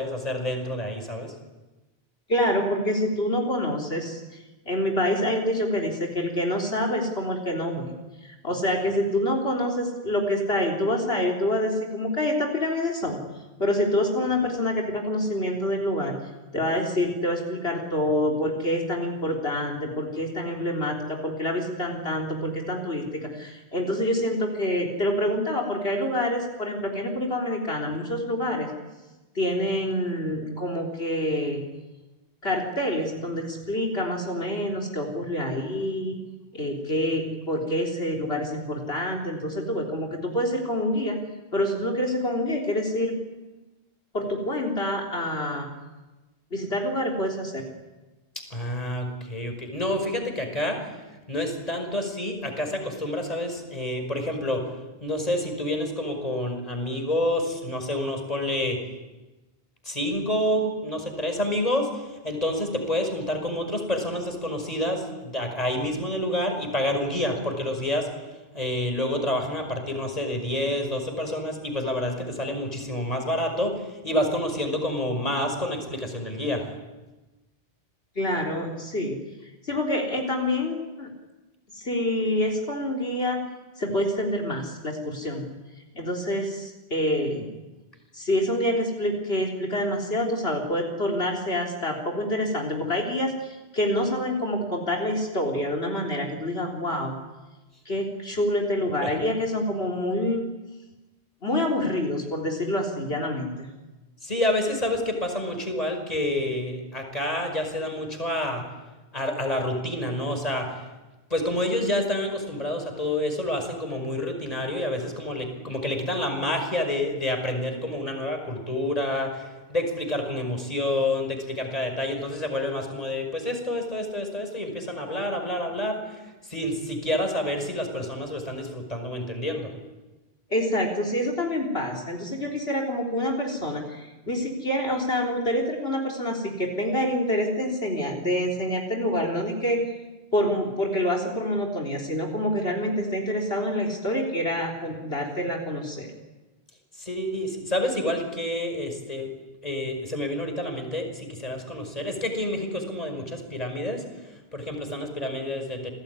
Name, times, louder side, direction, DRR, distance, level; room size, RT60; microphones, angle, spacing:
voice 1, 0.0-1.3 48.5-50.9 51.3-54.6 55.0-58.8 59.8-68.1 68.5-76.6 99.0-99.1 104.2-108.6 109.1-110.8 111.3-126.2 126.5-129.7 147.0-149.3 149.6-154.0 154.5-155.9, left 1 dB, 40° left, 5 dB, 5.6 m, -28 dB
voice 2, 2.3-4.2 4.7-7.9 8.2-13.2 13.6-16.2 16.5-28.7 29.4-31.6 32.4-36.2 36.5-41.2 41.5-43.2 44.1-45.7 46.5-47.7 78.2-79.2 79.6-81.1 81.7-83.5 83.8-85.4 85.9-87.4 88.1-97.2 97.9-100.4 101.4-103.7 130.5-139.9 140.3-146.1, left 1 dB, 75° left, 3 dB, 4.0 m, -27 dB
29.0 x 20.5 x 9.7 m, 1.1 s
omnidirectional pair, 1.0 m